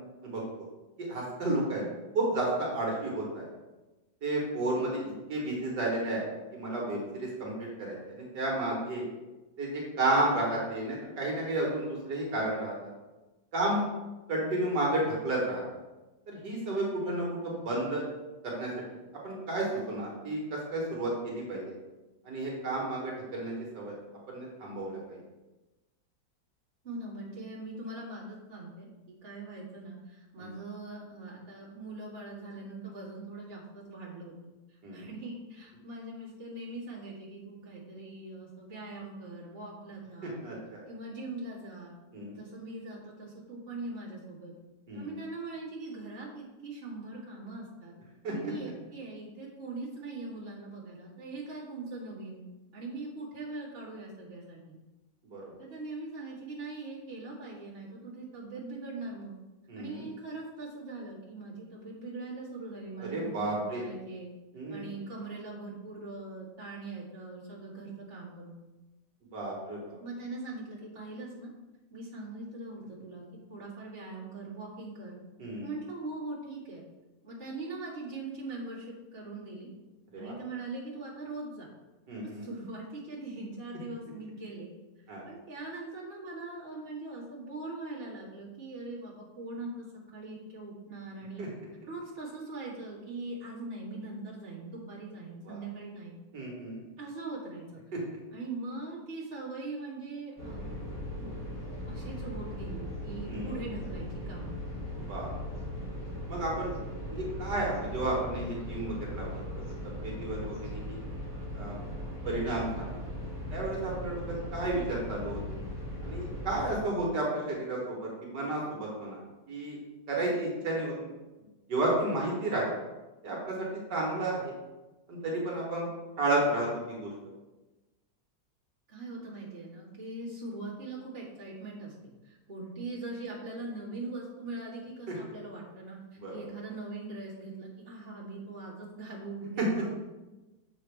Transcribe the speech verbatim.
बघतो, की आजकाल लोक आहे ना, खूप जास्त आळशी होत आहे. ते फोनमध्ये इतके बिझी झालेले आहे, की मला वेब सीरीज कंप्लीट करायची आहे आणि त्यामागे ते जे काम राहते, नाहीतर काही ना काही अजून दुसरेही कारण राहतात. काम कंटिन्यू मागे ढकलत राहतात. तर ही सवय कुठं ना कुठं बंद करण्यासाठी आपण काय सुचवणार, की कसं काय सुरुवात केली पाहिजे आणि हे काम मागे ढकलण्याची सवय आपण थांबवलं पाहिजे? हो ना, म्हणजे मी तुम्हाला माझंच सांगते, की काय व्हायचं ना, हम्म, माझं अ, आता मुलं-बाळं झाल्यानंतर वजन थोडं जास्तच वाढलं होतं हम्म, आणि माझे मिस्टर नेहमी सांगायचे, की "तू काहीतरी असं व्यायाम कर, वॉकला जा अच्छा. किंवा जिमला जा. हम्म, जसं मी जातो तसं तू पण ये माझ्यासोबत." तर मी हम्म. त्यांना म्हणायचे, की "घरात इतकी शंभर कामं असतात आणि मी एकटी आहे, इथे कोणीच नाहीये मुलांना बघायला. तर हे काय तुमचं नवीन आणि मी कुठे वेळ काढू या सगळ्यासाठी?" बरोबर. तर ते नेहमी सांगायचे, की "नाही हे केलं पाहिजे, नाहीतर तुझी तब्येत बिघडणार मग." हम्म. आणि खरंच तसं झालं, की माझी तब्येत बिघडायला सुरू झाली. मला अरे गुडघे बापरे! दुखायचे हं. आणि कमरेला भरपूर अ, ताण यायचा सगळं घरचं काम करून. बापरे बाप! मग त्याने सांगितलं, की "पाहिलंस ना, मी सांगितलं होतं तुला, की थोडाफार व्यायाम कर, वॉकिंग कर." हं. म्हटलं, "हो, हो, ठीक आहे." मग त्यांनी ना माझी जिमची मेंबरशिप करून दिली अरे आणि वाह! ते म्हणाले, की "तू आता रोज जा." हं, तर हं. सुरुवातीचे तीन चार दिवस मी गेले. हां. पण त्यानंतर ना मला अ, म्हणजे असं बोर व्हायला लागलं, की अरे बाबा, कोण आता सकाळी इतक्या उठणार आणि रोज तसंच व्हायचं, की आज नाही, मी नंतर जाईन, दुपारी जाईन, बाप! संध्याकाळी जाईन. हं, हं. असं होत राहायचं. आणि मग ती सवय म्हणजे अ, अशीच होत गेली, की हं. पुढे ढकलायची कामं. बापरे! मग आपण म्हणजे काय आपलं जेव्हा आपण हे जिम वगैरे लावली, जसं तब्येतीवर वगैरेही अ, परिणाम झाला. त्यावेळेस आपल्या डोक्यात काय विचार चालू होते? आणि काय असं होते आपल्या शरीरासोबत की मनासोबत म्हणा, की करायची इच्छा नाही होत? जेव्हा की माहिती राहते, ते आपल्यासाठी चांगलं आहे. पण तरी पण आपण टाळत राहतो ती गोष्ट. काय होतं माहितीये ना, की सुरुवातीला खूप एक्साइटमेंट असते. कोणतीही जशी आपल्याला नवीन वस्तू मिळाली, की कसं आपल्याला वाटतं ना, की बरोबर. एखादा नवीन ड्रेस घेतला, की आहा! मी तो आजच घालू, उद्या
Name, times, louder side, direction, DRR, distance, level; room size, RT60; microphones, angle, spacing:
voice 1, 0.2-0.7 1.0-1.9 2.1-3.5 4.2-6.2 6.5-9.1 9.6-12.9 13.5-13.8 14.3-15.6 16.3-18.0 18.4-18.7 19.2-21.7 22.2-24.0 24.3-25.2 30.4-30.5 34.8-35.1 40.2-40.8 42.1-42.4 44.9-45.2 48.2-48.7 55.3-55.5 59.7-60.0 63.0-63.8 64.5-64.9 69.3-70.0 75.4-75.7 80.1-80.3 82.1-82.5 85.1-85.3 91.4-91.7 95.5-95.6 96.3-96.8 97.9-98.0 103.3-103.6 105.0-105.3 106.3-106.7 107.1-111.0 111.5-111.8 112.2-113.0 113.5-115.4 116.0-119.2 119.5-119.8 120.1-121.1 121.4-122.7 123.2-124.6 125.1-125.9 126.2-127.1 135.1-135.2 136.2-136.4 139.6-139.8, right 2 dB, 70° right, -3 dB, 2.0 m, -32 dB
voice 2, 26.8-28.9 29.2-34.3 34.9-40.4 40.9-41.9 42.3-44.5 44.9-47.9 48.3-52.4 52.7-54.8 55.6-59.4 59.7-64.3 64.7-68.6 70.0-71.5 71.9-73.2 73.5-75.2 75.6-76.8 77.2-79.7 80.1-81.7 82.2-84.7 85.3-89.9 90.1-91.5 91.8-96.2 97.0-97.8 98.3-100.6 101.2-101.3 101.9-104.6 128.9-131.9 132.2-136.0 136.3-139.9, right 2 dB, 35° right, -7 dB, 2.0 m, -41 dB
sound 1, 100.4-116.8, left 1 dB, 10° left, 2.1 m, -39 dB
6.9 x 5.8 x 3.4 m, 1.1 s
omnidirectional pair, 1.9 m